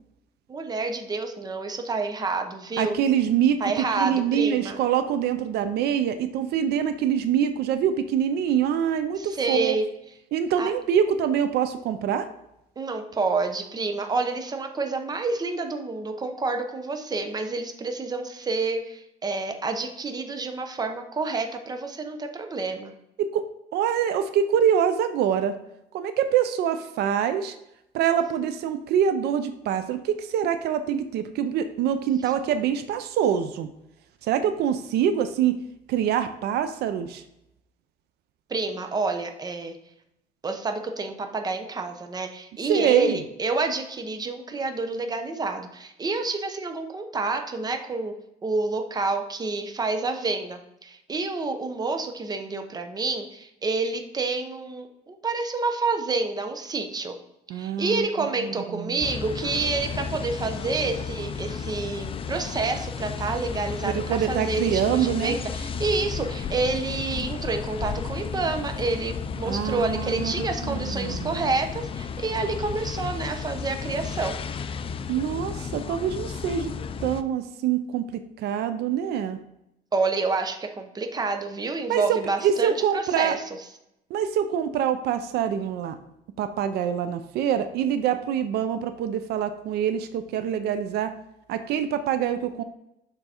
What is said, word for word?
Mulher de Deus, não, isso tá errado, viu? Aqueles mico Tá errado, pequenininho, eles prima. colocam dentro da meia e estão vendendo aqueles micos, já viu pequenininho? Ai, muito fofo. Sei. Então nem bico também eu posso comprar? Não pode, prima. Olha, eles são a coisa mais linda do mundo, eu concordo com você, mas eles precisam ser é, adquiridos de uma forma correta para você não ter problema. E co- olha, eu fiquei curiosa agora. Como é que a pessoa faz para ela poder ser um criador de pássaro? O que que será que ela tem que ter? Porque o meu meu quintal aqui é bem espaçoso. Será que eu consigo, assim, criar pássaros? Prima, olha, é, você sabe que eu tenho um papagaio em casa, né? E ele, Sei. eu adquiri de um criador legalizado. E eu tive, assim, algum contato, né, com o local que faz a venda. E o, o moço que vendeu para mim, ele tem um, um- parece uma fazenda, um sítio. E ele Ah, comentou comigo que ele, para poder fazer esse, esse processo, para estar para legalizado ele para poder estar fazer esse tipo de criando, né? venda, e isso, ele entrou em contato com o IBAMA, ele mostrou ali que ele Ah, tinha as condições corretas e ali começou, né, a fazer a criação. nossa, talvez não seja tão assim complicado, né? Olha, eu acho que é complicado, viu? Mas se Envolve eu, e se eu bastante comprar, processos. mas se eu comprar o passarinho lá, o papagaio lá na feira e ligar para o IBAMA para poder falar com eles que eu quero legalizar aquele papagaio que eu comprei?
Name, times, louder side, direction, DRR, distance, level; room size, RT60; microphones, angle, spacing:
voice 1, 0.5-3.0 3.6-4.8 9.2-9.9 10.6-10.7 12.8-22.9 38.5-39.8 40.4-48.1 48.4-57.2 57.5-74.4 79.9-83.4, right 3 dB, 25° right, 6 dB, 0.8 m, -28 dB
voice 2, 2.8-9.8 10.3-12.3 23.2-23.4 23.7-25.6 25.9-27.5 27.9-33.7 34.2-35.6 35.9-37.2 42.7-43.2 57.5-58.1 58.4-59.1 63.8-65.4 69.5-70.3 70.6-71.5 75.1-76.7 77.0-79.4 81.9-83.3 84.1-86.0 86.4-91.1 91.5-92.6, right 9 dB, 75° right, 10 dB, 0.5 m, -25 dB
sound 1, 59.0-77.2, left 6 dB, 35° left, 0.4 m, -33 dB
6.9 x 3.8 x 4.3 m, 0.82 s
cardioid pair, 110°, 17 cm